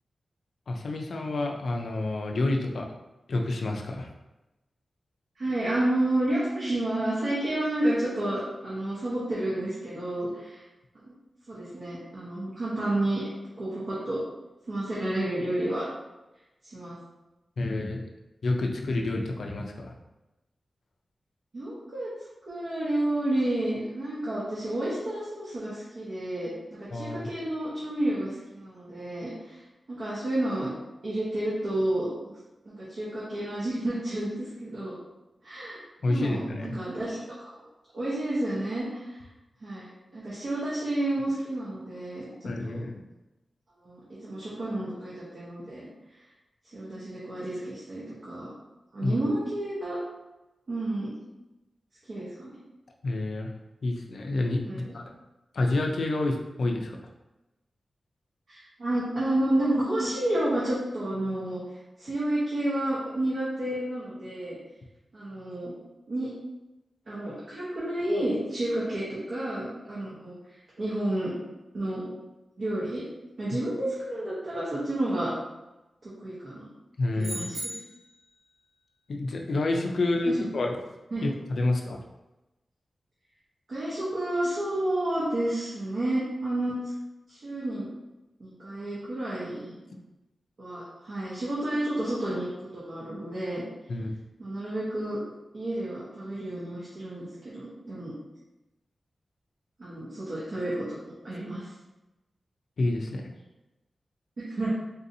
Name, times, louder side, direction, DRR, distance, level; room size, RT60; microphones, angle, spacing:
voice 1, 0.7-2.9 3.3-4.1 17.6-18.1 18.4-19.9 26.9-27.3 36.0-36.8 42.4-43.0 49.0-49.2 53.0-53.5 53.8-55.0 55.5-56.9 77.0-77.4 79.1-80.8 81.2-82.0 93.9-94.1 102.8-103.3, left 2 dB, 60° left, 2 dB, 0.4 m, -28 dB
voice 2, 5.4-10.6 11.5-13.2 13.6-14.2 14.7-15.8 16.7-17.0 21.5-22.1 22.5-29.6 29.9-30.7 31.0-32.3 32.7-35.0 35.4-35.8 36.1-37.2 37.4-37.5 37.9-39.1 39.6-39.9 40.1-42.2 42.6-42.8 43.8-45.9 46.7-48.5 48.9-50.0 50.7-51.1 52.1-52.6 54.6-54.9 58.5-61.6 62.0-64.6 65.1-65.7 66.1-66.3 67.1-70.3 70.8-71.3 71.7-72.1 72.6-73.0 73.4-75.3 76.0-76.7 77.2-77.7 80.3-80.5 81.1-81.3 83.7-86.8 87.3-87.9 88.4-89.8 90.6-92.5 92.7-93.6 94.4-95.2 95.5-98.1 99.8-101.7 104.4-104.7, right 1 dB, 50° right, -9 dB, 0.9 m, -30 dB
sound 1, 77.2-78.3, right 1 dB, 80° right, 1.1 m, -37 dB
3.9 x 2.7 x 2.6 m, 1.0 s
wide cardioid pair, 175°, 0 cm